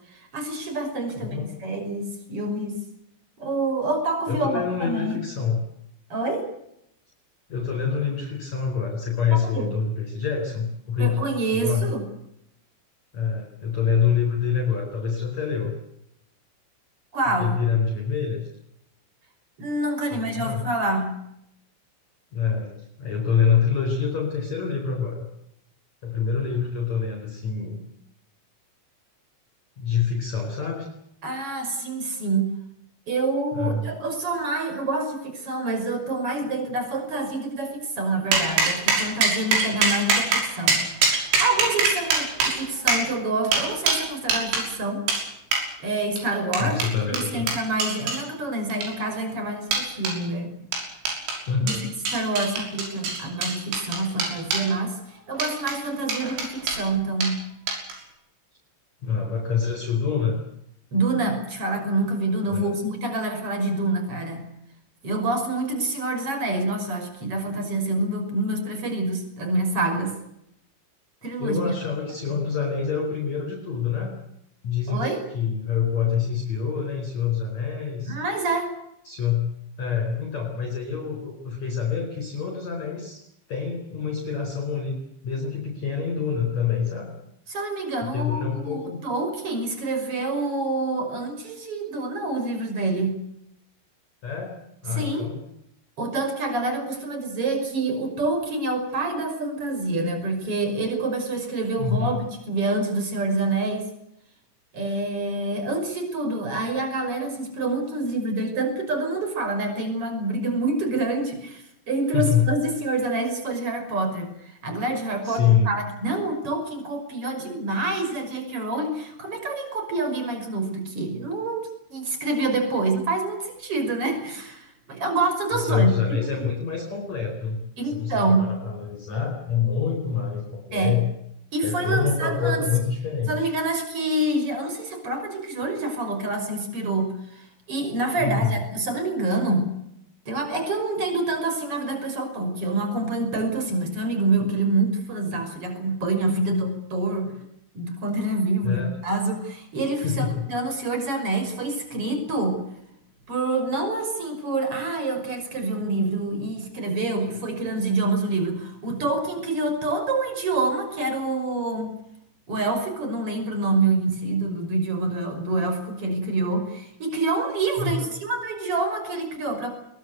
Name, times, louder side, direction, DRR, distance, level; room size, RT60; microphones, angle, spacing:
voice 1, 0.1-2.8 3.4-5.2 6.1-6.5 9.3-9.7 11.0-12.0 17.1-17.5 19.6-21.2 31.2-32.5 33.1-40.8 41.4-45.0 45.8-46.8 47.1-50.5 51.6-57.4 60.9-64.4 65.0-70.1 71.2-71.7 72.3-72.4 74.9-75.2 78.1-78.8 87.5-93.2 94.9-95.3 96.0-103.9 104.7-126.2 127.8-128.5 130.7-131.0 131.5-132.6 133.3-139.7 140.3-147.3 147.7-152.6 153.3-161.9 162.5-169.8, right 2 dB, 30° right, 6 dB, 6.1 m, -27 dB
voice 2, 1.2-1.5 4.3-5.6 7.5-11.3 11.5-11.9 13.1-15.7 17.4-18.4 20.0-20.6 22.3-25.3 26.0-27.8 29.8-30.9 33.5-33.9 46.6-47.5 51.5-51.9 59.0-60.4 62.5-62.8 71.4-74.1 74.6-78.2 79.0-83.2 83.5-85.0 85.2-87.1 88.0-89.0 94.2-95.4 101.8-102.2 112.1-112.5 115.2-115.8 125.5-131.1 131.6-133.5 138.2-138.6 147.2-147.3 148.6-148.9 150.0-150.5 167.8-168.1, left 7 dB, 35° left, 2 dB, 5.4 m, -26 dB
sound 1, 38.3-44.7 45.1-45.2 45.5-45.7 46.2-48.2 48.7-49.2 49.7-50.2 50.7-51.4 51.7-54.7 55.3-55.8 56.1-56.8 57.2-57.3 57.7-58.0, right 3 dB, 80° right, 8.5 m, -24 dB
22.5 x 21.0 x 8.1 m, 0.79 s
omnidirectional pair, 5.6 m